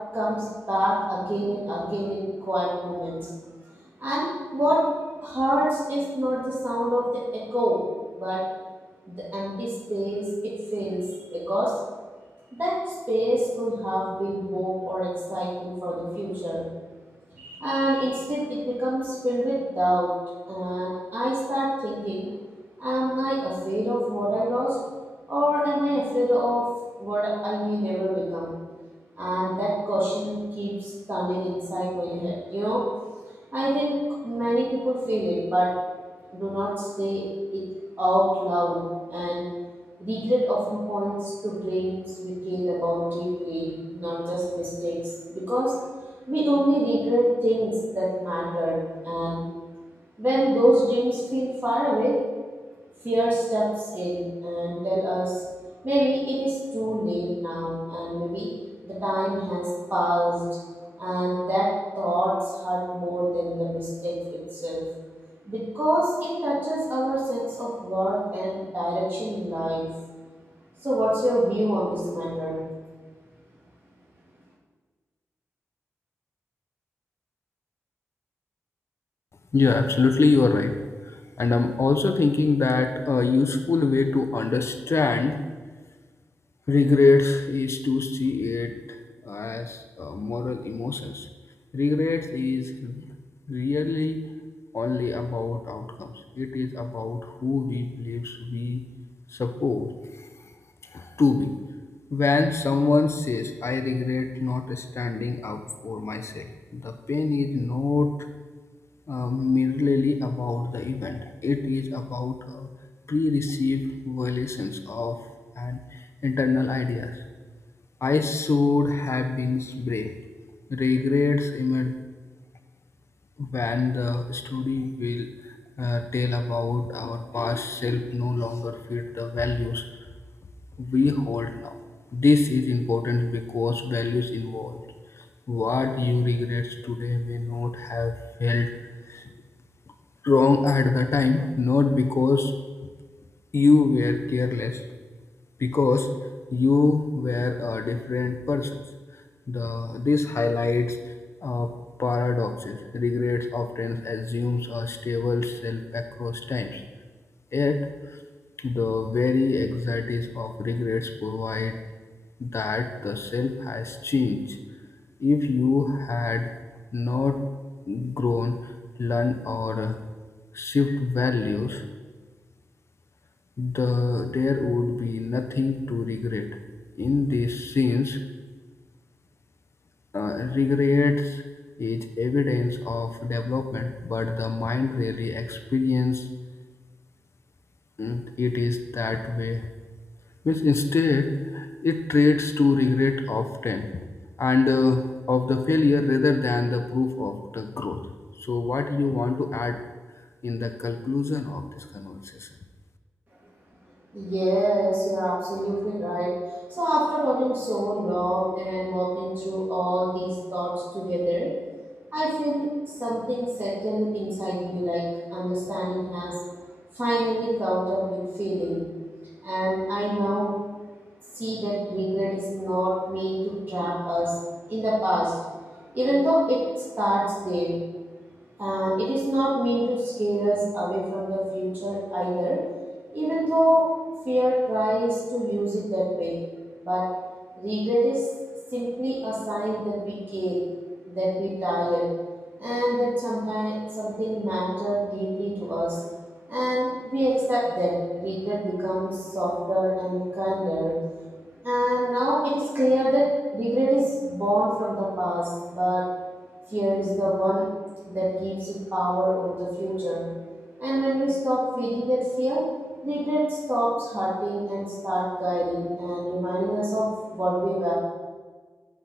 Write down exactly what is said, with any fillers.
comes back again and again in quiet moments. And what hurts is not the sound of the echo, but the empty space it fills, because that space could have been hope or excitement for the future. And instead, it becomes filled with doubt, and I start thinking, am I afraid of what I lost, or am I afraid of what I may never become? And that question keeps turning inside my head. You know, I think many people feel it, but do not say it out loud. And regret often points to dreams we cared about deeply, not just mistakes. Because we only regret things that mattered, and when those dreams feel far away, fear steps in and tell us maybe it is too late now, and maybe the time has passed, and that thoughts hurt more than the mistake itself, because it touches our sense of worth and direction in life. So what's your view on this matter? Yeah, absolutely, you are right. And I'm also thinking that a useful way to understand regrets is to see it as uh, moral emotions. Regrets is really only about outcomes. It is about who we believe we support to be. When someone says, I regret not standing up for myself, the pain is not uh, merely about the event, it is about uh, pre received violations of an internal ideas. I should have been brave. Regrets emerge when the story will uh, tell about our past self no longer fit the values we hold now. This is important because values involved. What you regret today may not have felt wrong at the time, not because you were careless, because you were a different person. The, this highlights uh, paradoxes. Regrets often assumes a stable self across times. Yet, the very anxieties of regrets provide that the self has changed. If you had not grown, learned, or shift values, the, there would be nothing to regret. In this sense, uh, regrets is evidence of development, but the mind really experiences it is that way. Means instead, it trades to regret often and uh, of the failure rather than the proof of the growth. So, what you want to add in the conclusion of this conversation? Yes, you're absolutely right. So after talking so long and walking through all these thoughts together, I feel something settle inside me, like understanding has finally caught up with feeling. And I now see that regret is not meant to trap us in the past, even though it starts there. And it is not meant to scare us away from the future either, even though fear tries to use it that way. But regret is simply a sign that we care, that we tired, and that sometimes something mattered deeply to us. And we accept that regret becomes softer and kinder. And now it is clear that regret is born from the past, but fear is the one that gives it power over the future. And when we stop feeling that fear, regret stops hurting and start guiding and reminding us of what we were.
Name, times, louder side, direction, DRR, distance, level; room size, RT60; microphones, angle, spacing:
voice 1, 0.1-3.3 4.0-4.8 5.2-7.8 8.2-8.4 9.1-11.0 11.3-11.7 12.6-16.7 17.4-20.1 20.5-22.3 22.8-24.8 25.3-26.6 27.0-28.5 29.2-32.8 33.5-34.0 34.2-35.7 36.3-37.2 37.5-37.6 38.0-38.8 39.1-39.5 40.0-45.0 45.3-45.7 46.3-48.8 49.0-49.4 50.2-52.1 53.0-55.3 55.8-58.5 58.8-60.5 61.0-61.7 62.0-64.8 65.5-69.9 70.8-72.6 204.1-211.5 212.1-212.7 213.0-216.3 216.9-218.8 219.4-220.5 221.3-224.4 224.7-226.6 227.0-227.8 228.6-232.6 233.1-233.8 234.2-236.3 236.8-237.0 237.6-238.2 238.7-240.6 241.1-242.0 242.6-245.9 246.5-250.9 251.6-253.3 253.5-256.0 256.7-257.7 258.0-260.3 260.8-262.6 263.0-267.9, equal, 35° right, -9 dB, 2.1 m, -26 dB
voice 2, 79.5-80.7 81.0-85.4 86.7-91.3 91.7-93.0 93.5-94.2 94.7-98.8 99.3-99.9 100.2-100.3 100.9-101.5 102.1-108.1 109.1-112.7 113.1-115.2 115.6-117.2 118.0-120.1 120.7-121.9 123.4-129.8 130.8-131.8 132.1-134.8 135.2-138.1 138.4-138.7 139.1-139.3 140.2-142.5 143.5-144.8 145.6-146.1 146.5-148.8 149.5-151.1 151.4-151.7 152.0-156.8 157.5-157.8 158.6-161.8 162.4-164.6 165.2-166.6 166.9-167.4 167.9-170.0 170.5-171.8 173.6-176.5 177.0-178.2 180.1-181.4 181.8-186.3 188.0-189.7 190.4-193.9 194.4-198.0 198.4-199.8 200.4-202.5, left 4 dB, 55° left, 7 dB, 0.5 m, -25 dB
5.8 x 3.4 x 5.9 m, 1.4 s
cardioid pair, 55°, 6 cm